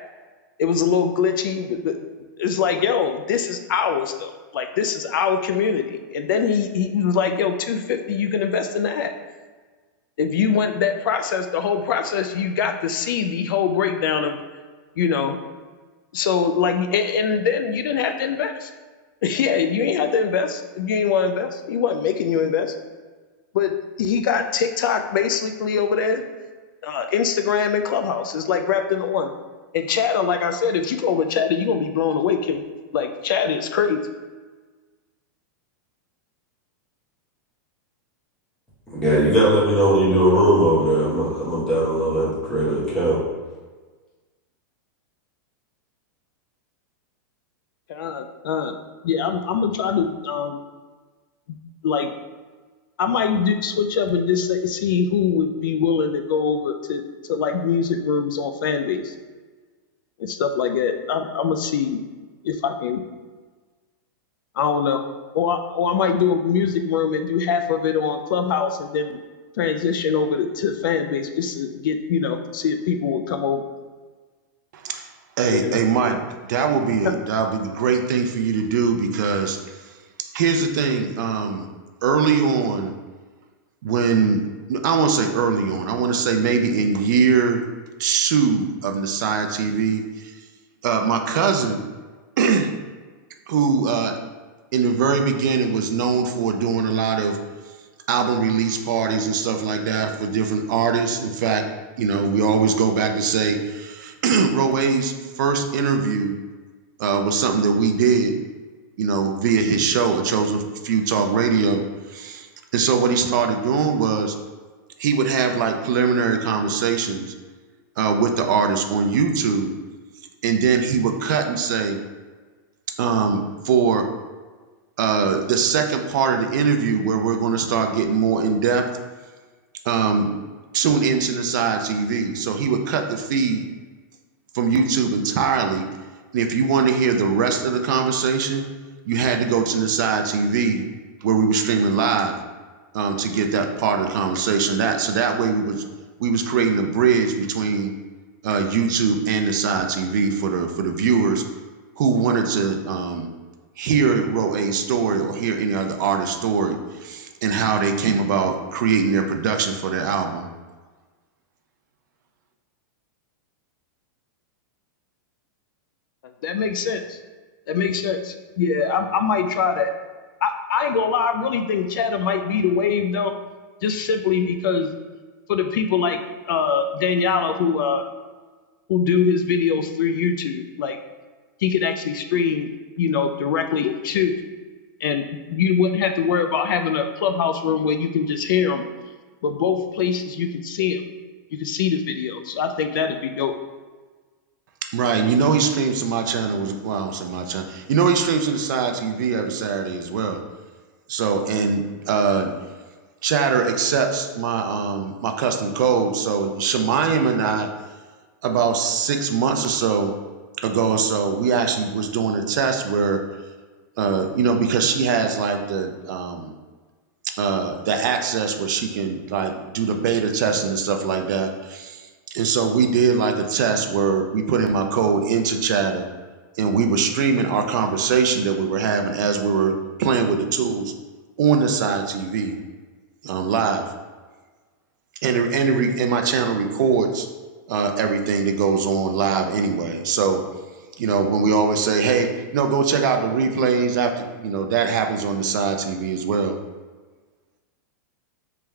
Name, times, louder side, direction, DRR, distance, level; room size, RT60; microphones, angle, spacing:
voice 1, 0.6-2.0 2.4-9.1 10.2-14.4 15.0-15.4 16.1-18.7 19.2-22.7 23.5-26.2 26.8-29.3 29.7-32.6 32.9-34.0 47.9-48.7 49.0-50.6 51.8-52.1 53.0-57.0 57.3-59.1 60.2-62.0 62.4-63.0 64.6-65.0 65.3-69.2 69.6-73.6 75.5-75.8 77.0-77.1 166.4-167.2 167.7-169.9 170.4-173.3 173.8-174.9 175.5-176.2 176.5-178.0 178.9-181.0 181.6-182.7 183.0-184.3 185.0-185.3 185.5-188.8 189.4-191.0 191.6-193.5, left 7 dB, 75° left, 7 dB, 0.4 m, -22 dB
voice 2, 38.9-43.2, right 1 dB, 5° left, -9 dB, 1.1 m, -19 dB
voice 3, 74.7-75.1 75.4-76.2 76.5-79.6 80.3-81.7 82.0-82.9 83.8-84.4 84.7-87.6 88.0-90.3 90.8-91.8 92.4-92.7 93.5-94.2 94.7-97.4 98.1-101.7 102.0-106.4 107.0-108.4 109.0-112.5 112.7-114.4 115.0-117.3 118.0-119.7 120.4-122.0 123.0-124.1 125.0-128.9 129.9-130.3 130.7-133.7 134.5-135.9 136.3-138.7 139.1-140.9 141.2-142.4 142.9-145.8 146.2-147.9 148.4-151.4 152.0-153.3 153.8-160.5 194.9-200.4 201.1-202.5 203.2-207.7 208.4-210.1 210.6-213.2 214.0-216.5 217.2-226.1 226.6-230.9 231.4-232.6 233.2-233.9 235.2-237.3 237.7-240.5 241.0-246.6, right 6 dB, 65° right, 5 dB, 0.4 m, -21 dB
3.3 x 3.2 x 3.4 m, 1.4 s
supercardioid pair, 165°, 11 cm